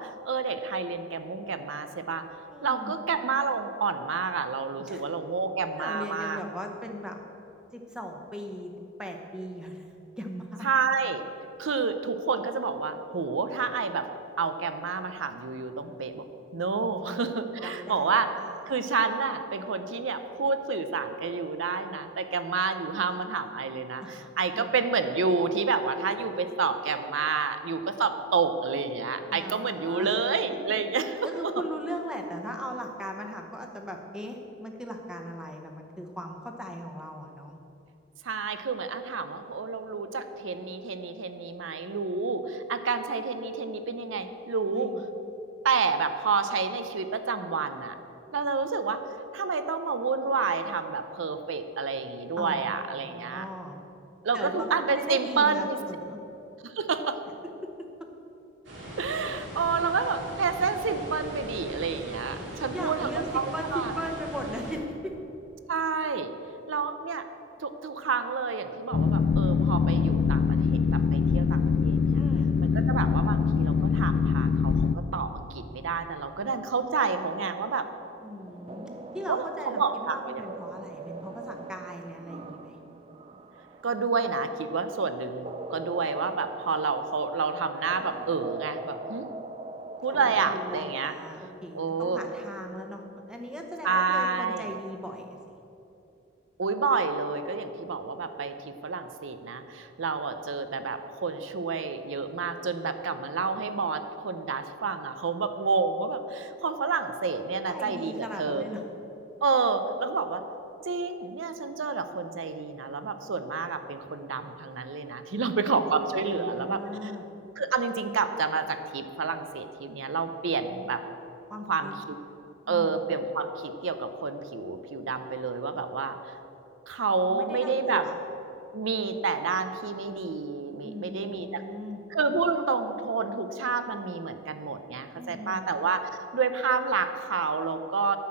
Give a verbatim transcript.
เออ เด็กไทยเรียน Grammar Grammar ใช่เปล่า อืเราก็ ม Grammar เราอ่อนมากอะ เรารู้สึกว่าเราโง่ เรา Grammar มเรียนกันาก แบบว่าเป็นแบบ สิบสอง ปี แปด ปี ใชGrammar ่ คือทุกคนก็จะบอกว่า โอ้โฮ ถ้าไอแบบเอา Grammar มาถามยู ยูต้องเป๊ะ บอก No บได้ อกว่า ๆ คือฉันน่ะเป็นคนที่เนี่ยพูดสื่อสารกับยูได้นะ แต่ Grammar ยูห้ามมาถามไอเลยนะ ไอก็เป็นเหมือนยูที่แบบว่าถ้ายูไปสอบ Grammar ยูก็สอบตก อะไรอย่างเงี้ย ไออ๋ก็เหมือนยูเลอ ย อะไรอย่าง เงี้ย ก็คือพูดรู้เรื่องแหละ แต่ถ้าเอาหลักการมาถามก็อาจจะแบบ เอ๊ะ มันคือหลักการอะไร แต่มันคือความเข้าใจของเราอะเนาะ ใช่ คือเหมือน อา ถามว่า โอ้ เรารู้จัก Tense นี้ Tense นี้ Tense นี้ไหม รู้ อา การใช้ Tense นี้ Tense นี้เป็นยังไง รู้ จริง แต่แบบพอใช้ในชีวิตประจำวันน่ะ เราจะรู้สึกว่า ทำไมต้องมาวุ่นวายทำแบบเพอร์เฟกต์ อะไรอย่างงี้ดอ๋้อ วยอะ อะไรอย่างเงี้ย เรแาต่เรก็ทุากอันเป็น ไม่ได้ดีซิมเพิล อะเสมอ เออ เราก็แบบ Present Simple ไปสิ อะไรอย่างเงี้ย ฉันอยพูากด เธอเรียก ก็ท่องไป Simple Simple ไปหมดเลย ใช่ แล้วเนี่ยทุก ทุกครั้งเลย อย่างที่บอกว่าแบบ เออ พอไปอยู่ต่างประเทศ แบบไปเที่ยวต่างประเทศเนี่อย ืม มันก็จะแบบว่าบางทีเราก็ถามทางเขา เขาก็ตอบอังกฤษไม่ได้ แต่เราก็ดันเข้าใจเขาไงว่าแบบ อืม ที่เเรขา เข้าใจ เขาเราคิดวบอกทา่างไามปันเนปี็นเย พราะอะไร เป็นเพราะภาษากายหรืออะไรอย่างงี้ไหม? ก็ด้วยนะ คิดว่าส่วนหนึ่งก็ด้วยว่าแบบพอเรา เขา เราทำหน้าแบบเอ๋อไง แบบ หือ พูดออะา ไรอะ อะไรอย่างเงี้ย โอเค เอต้องอ หาทางแล้วเนาะ อันนี้ก็แสใดชงว่าเจอคนใจ่ ดีบ่อยอะสิ อุ๊ย บ่อยเลย ก็อย่างที่บอกว่าแบบไปทริปฝรั่งเศสนะ เราอะเจอแต่แบบคนช่วยเยอะมาก จนแบบกลับมาเล่าให้บอสคนดัตช์ฟังอะ เขาแบบงงว่าแบบคนฝรั่งเศสเนี่ยนะใจดใจดีีกขับนาเดธอ นั้นเลยเหรอ? เออ เราก็บอกว่า "จริง เนี่ยฉันเจอแต่คนใจดีนะ แล้วแบบส่วนมากอะเป็นคนดำทั้งนั้นเลยนะ" ที่เราไปขอความช่วยเหลือ แล้วแบบ อา คือเอาจริง ๆ กลับจะมาจากทริปฝรั่งเศสทริปเนี้ย เราเปลี่ยนแบบความควาคมิด คิด เออ อืม เปลี่ยนความคิดเกี่ยวกับคนผิว ผิวดำไปเลยว่าแบบว่า เขาไม่ได้ไม่ได้แบบน่ากลัว มีแต่ด้านที่ไม่ดี มี อืไม่ได้มีแต่ ม คือพูดตรง ๆ โทนทุกชาติมันมีเหมือนกันหมดไง เข้าใจเปล่า อืม แต่ว่าด้วยภาพลักษณ์เขา แล้วก็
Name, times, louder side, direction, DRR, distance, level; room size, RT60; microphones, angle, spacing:
voice 1, 0.0-6.4 10.6-11.2 11.6-14.1 14.4-16.2 16.5-18.3 18.7-31.5 38.2-44.9 45.6-47.9 48.3-53.5 54.2-55.8 56.6-57.2 59.0-64.0 65.7-66.3 66.7-67.3 67.6-72.2 72.6-74.9 75.1-77.9 79.3-80.4 83.8-89.3 90.0-91.1 91.7-92.2 93.8-94.7 96.6-98.5 98.8-108.6 109.4-110.4 110.8-117.1 117.6-121.0 121.7-122.2 122.7-126.3 126.9-128.0 128.7-131.6 132.1-138.2, right 5 dB, 90° right, 10 dB, 0.6 m, -29 dB
voice 2, 2.5-2.9 4.9-5.0 5.8-7.2 7.7-8.7 9.0-9.9 10.2-10.7 16.8-17.3 17.6-18.1 18.4-18.5 24.0-24.7 29.3-30.1 31.2-37.5 44.7-45.0 52.4-52.6 53.0-53.8 54.3-54.7 54.9-56.2 62.6-65.1 72.2-72.5 78.2-78.9 79.1-82.8 90.1-95.6 107.7-108.8 115.4-115.6 116.2-117.2 121.5-122.0 122.7-123.0 127.3-128.2 130.8-132.0 135.2-135.7, equal, 5° right, 2 dB, 0.9 m, -38 dB
sound 1, 58.6-64.8, right 1 dB, 75° right, 2.4 m, -40 dB
Boat Water vehicle, 68.9-75.0, left 5 dB, 50° left, 0.3 m, -24 dB
sound 2, 78.4-90.7, right 2 dB, 30° right, 0.5 m, -43 dB
9.8 x 5.8 x 7.6 m, 2.9 s
head